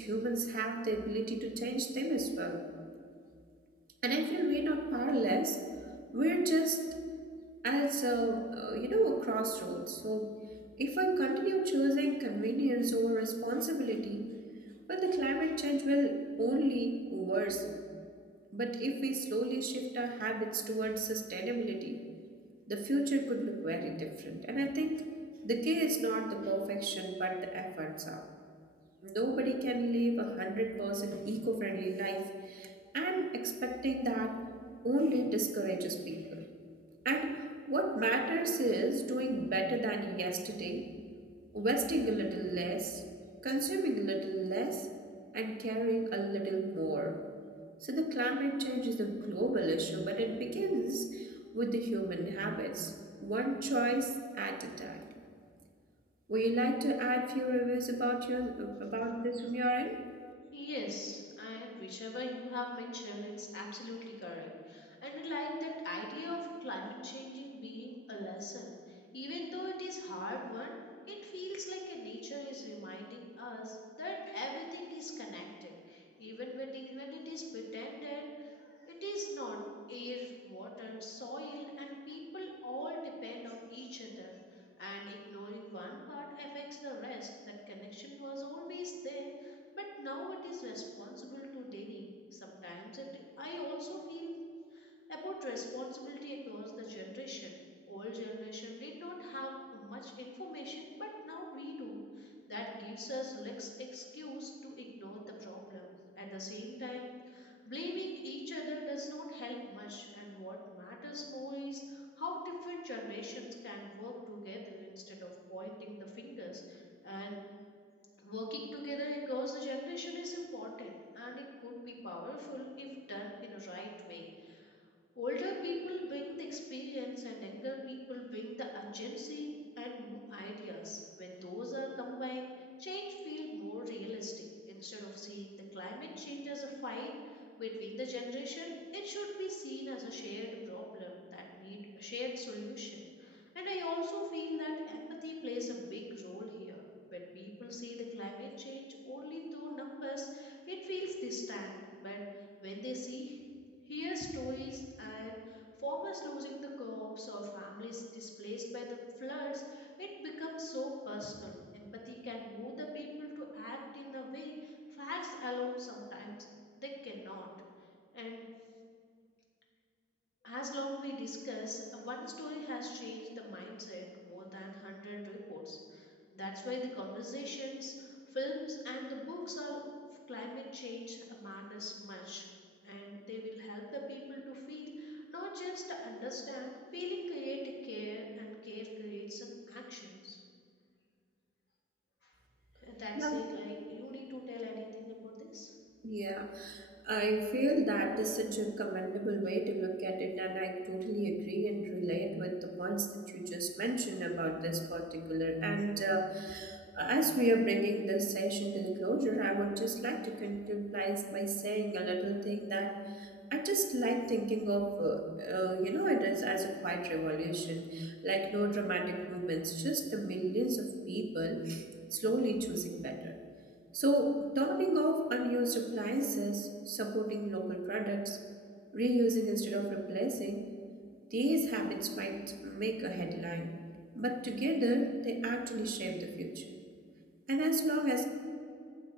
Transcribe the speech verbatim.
Humans have the ability to change them as well. And I feel we're not powerless. We're just as a, uh, you know a crossroads. So if I continue choosing convenience over responsibility, well, the climate change will only worsen. But if we slowly shift our habits towards sustainability, the future could look very different. And I think the key is not the perfection, but the efforts are. Nobody can live a hundred percent eco-friendly life and expecting that only discourages people. And what matters is doing better than yesterday, wasting a little less, consuming a little less, and caring a little more. So the climate change is a global issue, but it begins with the human habits, one choice at a time. Would you like to add few reviews about your about this from your end? Yes, and whichever you have mentioned, it's absolutely correct. And I like that idea of climate changing being a lesson. Even though it is hard one, it feels like a nature is reminding us that everything is connected. Even when it, when it is pretended, it is not. Air, water, soil, and people all depend on each other. And ignoring one part affects the rest. That connection was always there, but now it is responsible to daily. Sometimes it, I also feel about responsibility across the generation. Old generation did not have much information, but now we do. That gives us less excuse to ignore the problem. At the same time, blaming each other does not help much, and what matters more is how different generations can work together instead of pointing the fingers. And working together across the generation is important, and it could be powerful if done in a right way. Older people bring the experience, and younger people bring the urgency and new ideas. When those are combined, change feels more realistic. Instead of seeing the climate change as a fight between the generation, it should be seen as a shared problem that need a shared solution. And I also feel that empathy plays a big role here. When people see the climate change only through numbers, it feels distant. But when they see hear stories and farmers losing the crops or families displaced by the floods, it becomes so personal. Empathy can move the people to act in a way facts alone sometimes they cannot. And as long we discuss, uh, one story has changed the mindset more than one hundred reports. That's why the conversations, films, and the books are of climate change uh, matters much. And they will help the people to feel, not just to understand. Feeling create a care, and care creates an actions. Uh, That's it. Like you need to tell anything about this. Yeah, I feel that is such a commendable way to look at it, and I totally agree and relate with the points that you just mentioned about this particular. And uh, as we are bringing this session to the closure, I would just like to conclude by, by saying a little thing that I just like thinking of, uh, uh, you know, it as, as a quiet revolution, like no dramatic movements, just the millions of people slowly choosing better. So, turning off unused appliances, supporting local products, reusing instead of replacing, these habits might make a headline, but together they actually shape the future. And as long as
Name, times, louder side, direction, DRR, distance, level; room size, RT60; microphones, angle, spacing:
voice 1, 0.0-2.6 4.0-5.6 6.1-6.8 7.6-10.4 10.8-14.3 14.9-17.8 18.5-22.0 22.7-25.0 25.4-28.2 29.0-34.4 34.8-36.5 37.0-40.9 41.5-43.0 43.4-44.9 45.3-47.2 47.8-52.9 53.2-55.1 56.3-60.0 193.2-193.4 196.0-223.4 223.9-228.4 228.9-230.7 231.3-233.7 234.1-236.8 237.5-238.2, right 1 dB, 50° right, 4 dB, 0.9 m, -33 dB
voice 2, 60.5-79.6 79.9-94.4 94.7-97.6 97.9-117.4 118.2-124.8 125.1-129.5 129.8-146.8 147.1-153.4 153.9-166.4 166.8-167.5 167.8-167.9 168.1-168.4 170.4-179.8 180.3-182.5 182.8-190.4 192.2-192.3 192.8-195.7, left 1 dB, 65° left, 0 dB, 1.6 m, -42 dB
14.5 x 7.0 x 4.2 m, 2.2 s
head